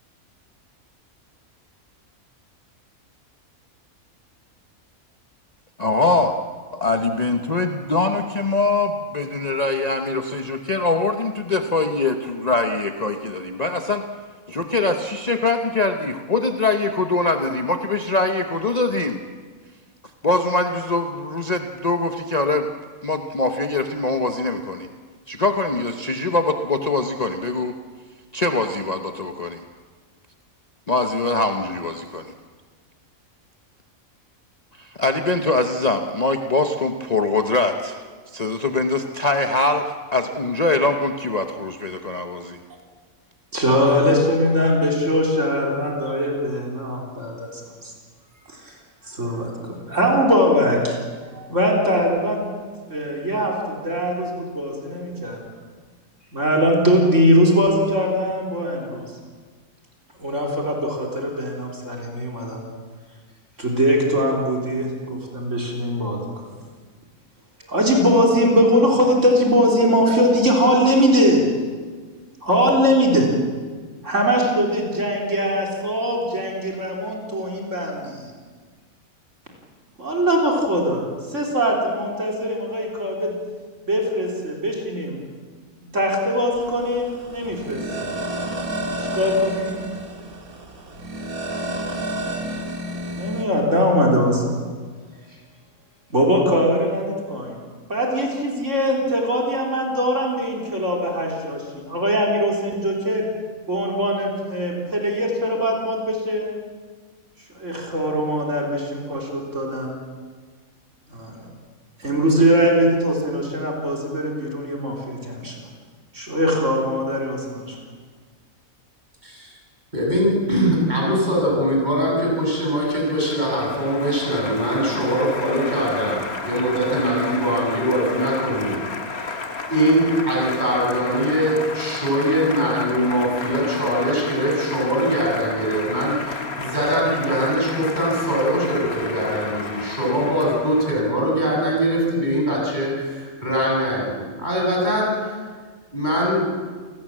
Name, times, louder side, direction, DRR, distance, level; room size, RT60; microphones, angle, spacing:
voice 1, 5.8-6.3 6.7-14.0 14.5-19.2 20.2-22.7 23.0-24.9 25.3-27.7 28.3-29.6 30.9-32.3 34.8-38.0 38.3-42.6, left 3 dB, 30° left, 5 dB, 1.0 m, -23 dB
voice 2, 43.5-47.9 48.5-48.7 49.0-50.9 51.3-52.4 52.9-55.4 56.3-59.0 60.2-62.6 63.6-66.2 67.7-71.4 72.4-73.3 74.0-78.3 80.0-81.0 81.3-83.4 83.8-85.2 85.9-88.1 89.0-89.8 93.1-94.5 96.1-97.5 97.9-103.3 103.7-106.5 107.5-109.9 111.1-111.3 112.0-115.5 116.1-117.8, equal, 55° right, -1 dB, 4.3 m, -21 dB
sound 1, 86.5-93.4, right 1 dB, 80° right, 2.7 m, -30 dB
voice 3, 119.9-128.8 129.7-145.4 145.9-146.6, equal, 30° right, -2 dB, 7.4 m, -22 dB
Applause, 122.3-141.2, left 4 dB, 85° left, 2.4 m, -32 dB
29.0 x 19.0 x 7.5 m, 1.6 s
omnidirectional pair, 1.5 m